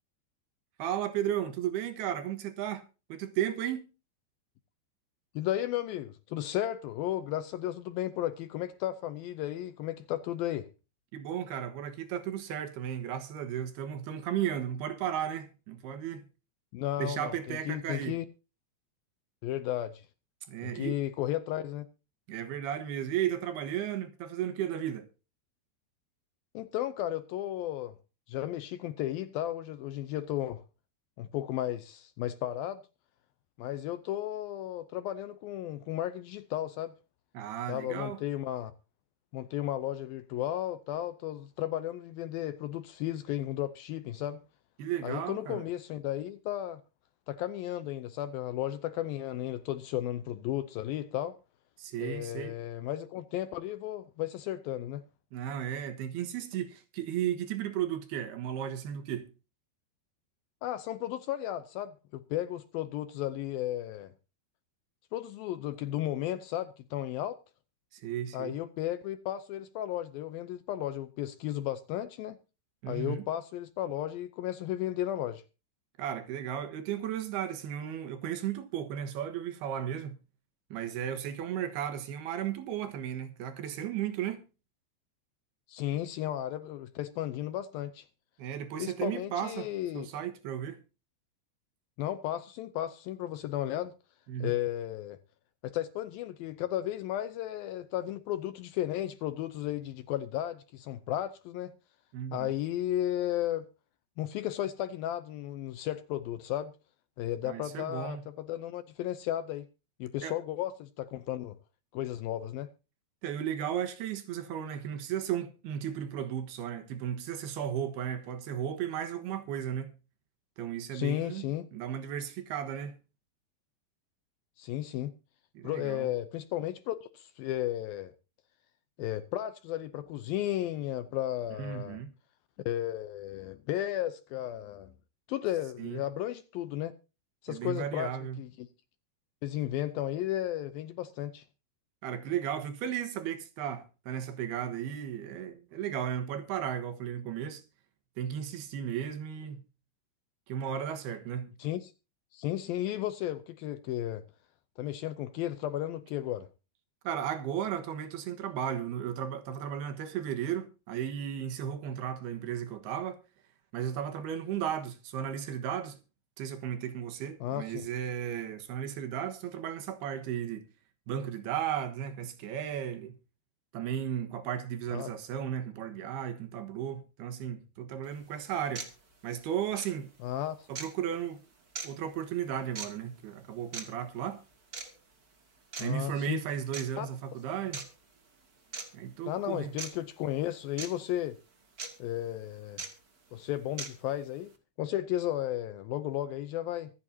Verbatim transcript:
Fala, Pedrão, tudo bem, cara? Como que você tá? Quanto tempo, hein? E daí, meu amigo? Tudo certo? Oh, graças a Deus, tudo bem por aqui. Como é que tá a família aí? Como é que tá tudo aí? Que bom, cara. Por aqui tá tudo certo também, graças a Deus. Estamos caminhando, não pode parar, né? Não pode Não, deixar a não, tem peteca que, tem cair. que, verdade. Tem É, que e, correr atrás, né? é verdade mesmo. E aí, tá trabalhando? Tá fazendo o que da vida? Então, cara, eu tô, já mexi com T I, tá? Hoje, hoje em dia eu tô um pouco mais, mais parado, mas eu tô trabalhando com, com marketing digital, sabe? Ah, Tava, legal. montei uma, montei uma loja virtual, tal, tô trabalhando em vender produtos físicos aí com dropshipping, sabe? Que Aí eu tô legal, no cara. começo ainda, aí tá, tá caminhando ainda, sabe? A loja tá caminhando ainda, tô adicionando produtos ali e tal. Sei, sei. É, mas com o tempo ali eu vou, vai se acertando, né? Não, é, tem que insistir. Que, e que tipo de produto que é? É uma loja assim do quê? Ah, são produtos variados, sabe? Eu pego os produtos ali, é, os produtos do, do, que- do momento, sabe? Que estão em alta. Sei, Aí sei. eu pego e passo eles para loja, daí eu vendo eles para loja. Eu pesquiso bastante, né? Aí eu Uhum. passo eles para loja e começo a revender na loja. Cara, que legal. Eu tenho curiosidade, assim, eu, não- eu conheço muito pouco, né? Só de ouvir falar mesmo. Mas é, eu sei que é um mercado, assim, é uma área muito boa também, né? Tá crescendo muito, né? Sim, sim, é uma área que está expandindo bastante. É, depois você até me passa seu Principalmente. site para eu ver. Não, passo sim, passo sim para você dar uma olhada. Uhum. É, mas está expandindo, que cada vez mais está vindo produto diferente, produtos aí de, de qualidade, que são práticos, né? Uhum. Aí é, não fica só estagnado num num certo produto, sabe? É, dá Ah, para isso é dar, bom. dá para dar uma diferenciada aí. E o pessoal É, gosta de estar comprando coisas novas, né? é, e o legal, acho que é isso que você falou, né? Que não precisa ser um, um tipo de produto só, né? Tipo, não precisa ser só roupa, né? Pode ser roupa e mais alguma coisa, né? Então isso é Sim, bem, sim. dá uma diversificada, né? Sim, sim. Que Pro- legal. é, principalmente produtos é, é, práticos ali para cozinha, para Uhum. pesca, tudo é, Sim, abrange tudo, né? é Essas bem coisas práticas variável. que, que eles inventam aí é, vende bastante. Cara, que legal. Fico feliz de saber que você tá, tá nessa pegada aí. É, é legal, né? Não pode parar, igual eu falei no começo. Tem que insistir mesmo e que uma hora dá certo, né? Sim, sim, sim. E você, o que que, que tá mexendo com o quê? Tá trabalhando no quê agora? Cara, agora, atualmente, eu sem trabalho. No- Eu traba, tava trabalhando até fevereiro, aí encerrou o contrato da empresa que eu tava, mas eu tava trabalhando com dados. Sou analista de dados, não sei se eu comentei com você, Ah, mas sim. é, sou analista de dados, então eu trabalho nessa parte aí de banco de dados, né, com S Q L, também com a parte de Ah, visualização, né, com Power B I, com Tableau. Então, assim, tô trabalhando com essa área. Mas tô, assim, ah, tô procurando outra oportunidade agora, né, que acabou o contrato lá. Aí me ah, formei sim. faz dois anos na faculdade. Aí tô Ah, não, mas correndo. pelo que eu te conheço aí, você é, você é bom no que faz aí. Com certeza, é, logo, logo aí já vai.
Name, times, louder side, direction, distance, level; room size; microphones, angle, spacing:
voice 1, 0.8-2.8 3.1-3.8 11.1-16.2 17.0-18.2 20.5-21.0 22.3-25.1 37.3-38.2 44.8-45.6 51.8-52.5 55.3-59.3 67.9-68.5 72.8-73.2 76.0-80.2 80.7-84.4 88.4-90.8 94.3-94.5 102.1-102.5 107.4-108.2 110.2-110.4 113.2-119.9 120.6-122.9 125.5-126.1 131.6-132.1 135.8-136.0 137.5-138.4 142.0-147.6 148.2-149.6 150.5-151.5 157.0-163.2 163.7-166.0 166.4-170.6 171.1-173.1 173.7-178.9 179.2-180.1 180.7-181.4 181.8-184.4 185.8-187.8 188.9-189.7, right 10 dB, 75° right, 3.2 m, -35 dB
voice 2, 5.4-10.7 16.7-18.3 19.4-20.0 20.6-21.9 26.5-28.0 28.3-30.6 31.2-32.8 33.6-36.9 37.7-38.7 39.3-44.4 45.0-46.8 47.3-51.4 52.0-55.0 60.6-64.1 65.1-67.4 68.3-72.4 72.9-75.4 85.7-88.1 88.8-90.1 92.0-93.9 94.4-95.2 95.6-101.7 102.3-103.7 104.2-106.7 107.2-109.7 110.0-111.6 111.9-112.7 120.9-121.7 124.6-125.1 125.6-128.1 129.0-132.0 132.7-134.9 135.3-136.9 137.4-138.1 138.4-138.7 139.4-141.4 151.6-151.9 152.3-154.2 154.8-156.5 167.4-167.9 174.9-175.1 180.2-180.7 185.8-186.4 187.0-187.1 189.3-191.4 192.0-192.8 193.3-194.5 194.8-196.9, left 13 dB, 75° left, 2.2 m, -34 dB
sound 1, 178.0-178.1 178.7-178.9 179.7-179.9 180.7-180.9 181.7-181.9 182.7-182.9 183.7-183.8 184.7-184.9 185.7-185.8 186.7-186.8 187.7-187.9 188.7-188.9 189.8-189.9 190.8-190.9 191.8-191.9 192.8-192.9 193.8-193.9, right 4 dB, 35° right, 1.7 m, -38 dB
24.5 x 8.7 x 2.8 m
omnidirectional pair, 4.8 m